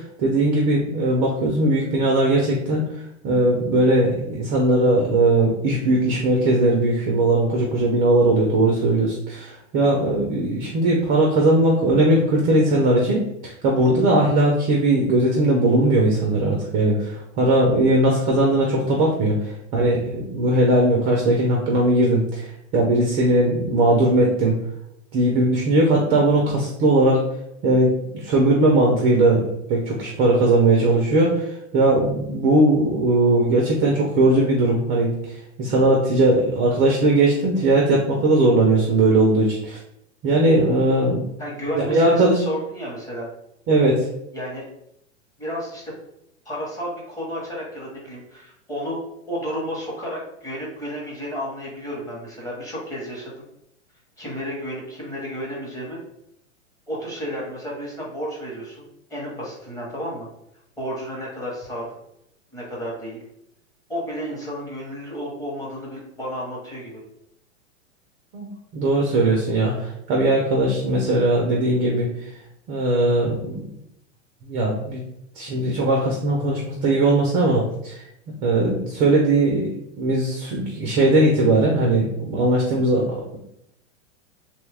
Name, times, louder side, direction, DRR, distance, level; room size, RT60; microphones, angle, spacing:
voice 1, 0.0-2.8 3.2-24.5 25.1-27.2 27.6-29.4 29.7-39.8 40.2-41.2 41.7-42.4 43.7-44.1 68.3-68.5 68.7-72.1 72.7-73.6 74.4-75.0 75.4-78.0 78.4-79.7 80.0-83.4, right 2 dB, 25° right, -1 dB, 0.4 m, -19 dB
voice 2, 41.4-43.3 44.3-44.7 45.4-45.9 46.4-49.0 49.3-53.4 54.2-56.0 56.9-58.8 59.1-60.3 60.8-61.8 62.5-63.2 63.9-67.0, equal, 10° left, -5 dB, 0.8 m, -32 dB
3.0 x 2.2 x 3.3 m, 0.79 s
hypercardioid pair, 135°, 37 cm